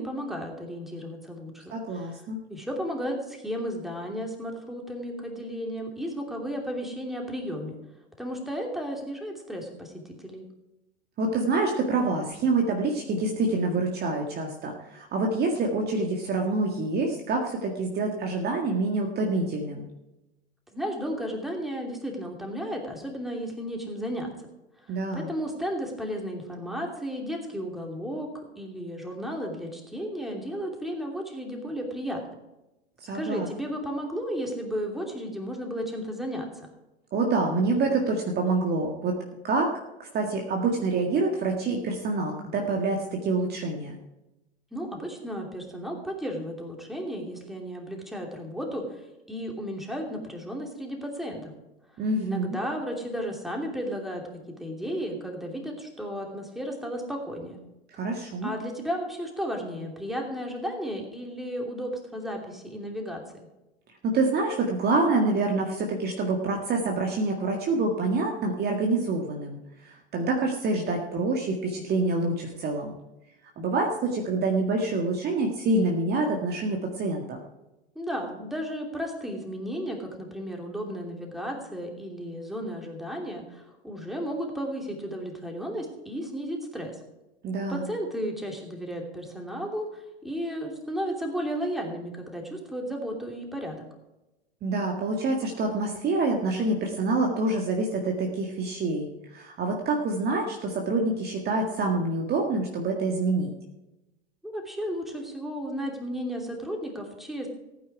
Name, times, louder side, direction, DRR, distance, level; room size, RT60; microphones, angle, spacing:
voice 1, 0.0-2.1 2.5-7.8 8.2-10.5 20.7-24.3 24.9-32.2 33.1-36.7 44.7-51.5 52.2-57.6 58.4-63.4 77.9-86.9 87.7-93.8 104.4-107.5, equal, ahead, 1 dB, 2.9 m, -34 dB
voice 2, 1.7-2.4 11.2-19.9 24.9-25.3 33.0-33.5 37.1-39.2 39.4-39.7 40.0-44.0 52.0-52.6 57.9-58.5 64.0-72.9 73.6-77.4 87.4-87.9 94.6-103.5, right 3 dB, 30° right, 1 dB, 1.8 m, -26 dB
15.0 x 9.5 x 4.8 m, 0.97 s
figure-of-eight pair, 95°, 33 cm